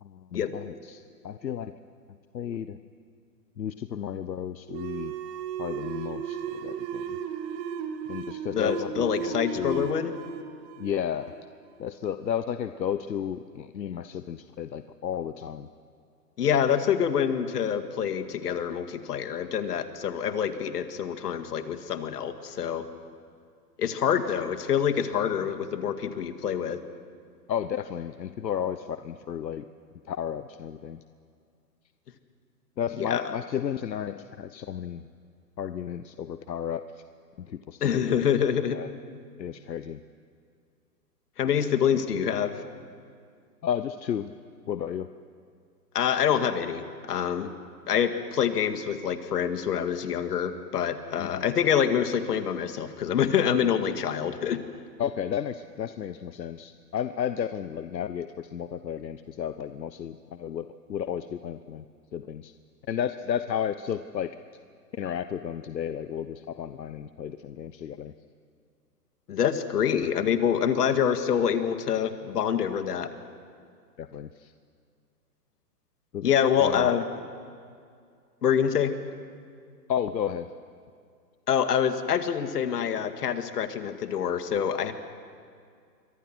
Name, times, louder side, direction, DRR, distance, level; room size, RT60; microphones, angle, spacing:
voice 1, 0.0-1.7 2.3-2.8 3.6-5.1 5.6-7.2 8.1-9.9 10.8-11.3 11.8-15.7 27.5-29.7 30.1-31.0 32.8-35.0 35.6-37.0 37.4-38.0 38.7-38.9 39.4-40.0 43.6-44.3 44.7-45.1 51.2-51.5 55.0-61.8 62.1-62.5 62.9-64.3 64.9-68.1 74.0-74.5 76.1-76.3 76.6-76.9 79.9-80.5, left 9 dB, 85° left, 11 dB, 1.0 m, -33 dB
sound 1, 4.7-11.9, right 8 dB, 35° right, 1.7 m, -35 dB
voice 2, 8.5-10.2 16.4-22.9 23.8-26.8 33.0-33.3 37.8-38.8 41.4-42.5 45.9-47.5 47.9-54.6 69.3-73.1 76.2-77.1 78.4-78.9 81.5-84.9, left 8 dB, 65° left, 8 dB, 2.2 m, -26 dB
29.0 x 24.0 x 6.1 m, 2.3 s
hypercardioid pair, 135°, 50 cm